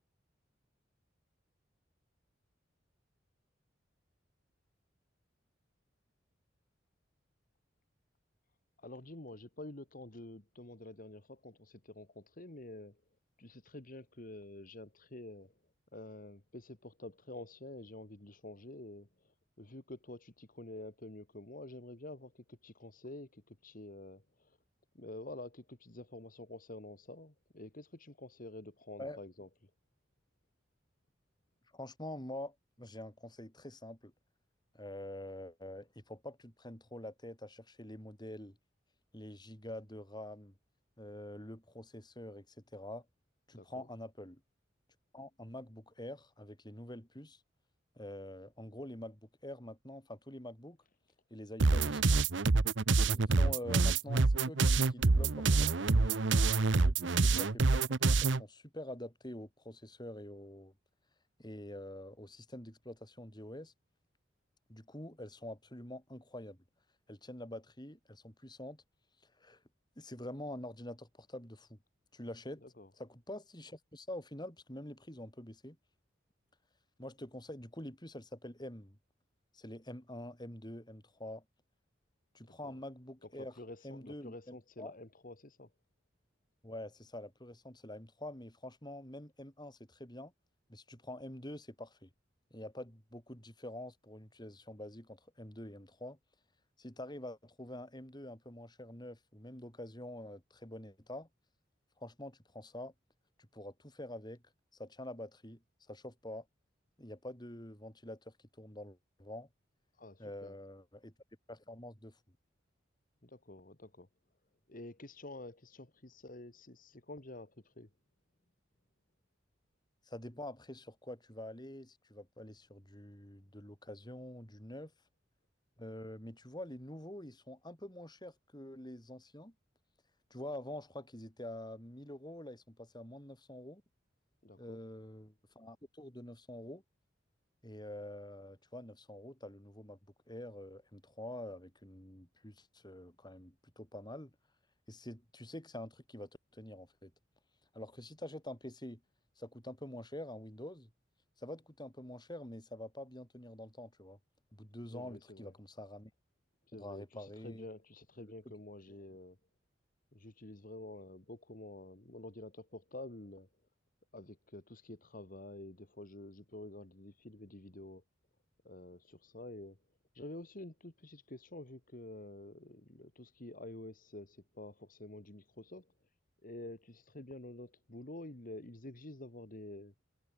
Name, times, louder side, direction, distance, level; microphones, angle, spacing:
voice 1, 8.8-13.0 13.4-15.5 15.9-24.6 24.9-29.5 43.5-43.9 53.0-53.2 72.6-72.9 82.6-82.8 83.4-85.7 109.9-110.5 113.2-114.1 114.7-117.9 134.4-134.8 154.9-155.5 156.7-159.4 160.1-163.5 164.1-168.0 168.6-169.8 170.1-175.9 176.4-179.9, left 1 dB, 45° left, 2.0 m, -49 dB
voice 2, 31.7-34.1 34.7-38.6 39.1-40.5 41.0-43.1 43.5-44.4 45.1-47.4 48.0-50.8 51.3-52.2 53.1-55.7 56.0-56.2 56.7-60.7 61.4-63.7 64.7-66.6 67.1-68.8 69.2-69.6 70.0-71.8 72.1-72.6 73.0-75.8 77.0-79.0 79.5-81.4 82.3-83.6 83.8-84.9 86.6-90.3 90.7-92.1 92.5-96.2 96.8-101.3 102.0-102.9 103.4-104.4 104.7-105.6 105.9-106.5 107.0-109.5 110.2-111.1 111.5-112.2 120.1-124.9 125.8-129.5 130.3-133.8 134.6-136.8 137.6-140.0 140.3-144.3 144.9-147.1 147.7-149.0 149.4-150.9 151.4-154.2 154.6-156.1 156.8-157.7 158.2-158.3, left 1 dB, 20° left, 5.9 m, -46 dB
sound 1, 51.6-58.4, right 3 dB, 70° right, 0.9 m, -27 dB
head